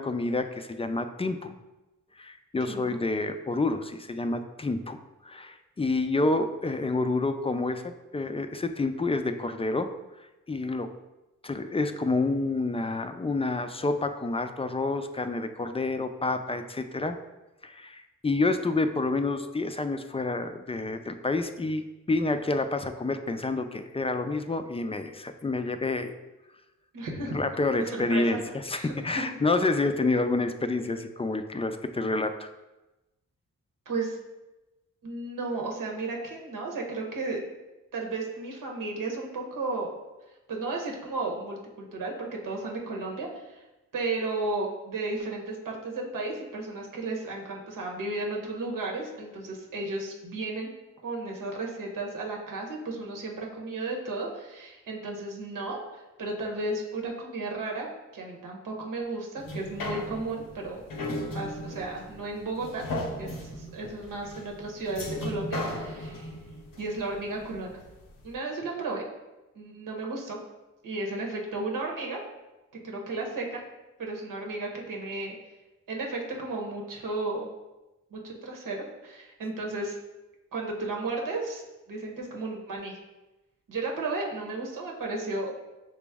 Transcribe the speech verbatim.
comida que se llama timpu. Yo soy de Oruro, sí, se llama timpu. Y yo eh, en Oruro como ese, eh, ese timpu es de cordero y lo, es como una, una sopa con harto arroz, carne de cordero, papa, etcétera. Y yo estuve por lo menos diez años fuera de, del país y vine aquí a La Paz a comer pensando que era lo mismo y me, me llevé la peor experiencia. No sé si has tenido alguna experiencia así como las que te relato. Pues no, o sea, mira que no, o sea, creo que tal vez mi familia es un poco, pues no decir como multicultural, porque todos son de Colombia, pero de diferentes partes del país y personas que les han, can- o sea, han vivido en otros lugares, entonces ellos vienen con esas recetas a la casa y pues uno siempre ha comido de todo, entonces no, pero tal vez una comida rara que a mí tampoco me gusta, que es muy común, pero más, o sea, no en Bogotá, es, eso es más en otras ciudades de Colombia, y es la hormiga culona. Una vez yo la probé, no me gustó, y es en efecto una hormiga, que creo que la secan, pero es una hormiga que tiene en efecto como mucho, mucho trasero. Entonces, cuando tú la muerdes, dicen que es como un maní. Yo la probé, no me gustó, me pareció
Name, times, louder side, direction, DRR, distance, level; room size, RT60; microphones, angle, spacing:
voice 1, 0.0-1.5 2.2-5.0 5.2-9.9 10.5-10.9 11.4-17.2 17.6-26.1 27.3-32.5, left 3 dB, 20° left, 8 dB, 0.4 m, -28 dB
voice 2, 2.6-3.0 26.9-27.4 27.7-28.4 28.7-29.2 33.9-34.2 35.0-37.4 37.9-39.9 40.5-43.6 43.9-50.7 51.0-60.8 61.3-62.8 63.2-66.3 66.8-67.8 68.2-69.0 69.5-70.4 70.8-72.2 72.8-73.6 74.0-75.3 75.9-77.5 78.1-80.0 80.5-81.6 81.9-83.0 83.7-85.5, right 2 dB, 80° right, 0 dB, 0.9 m, -34 dB
sound 1, 59.4-67.9 68.3-68.4, left 1 dB, 85° left, 0.7 m, -36 dB
5.9 x 2.0 x 3.4 m, 1.0 s
supercardioid pair, 40°, 32 cm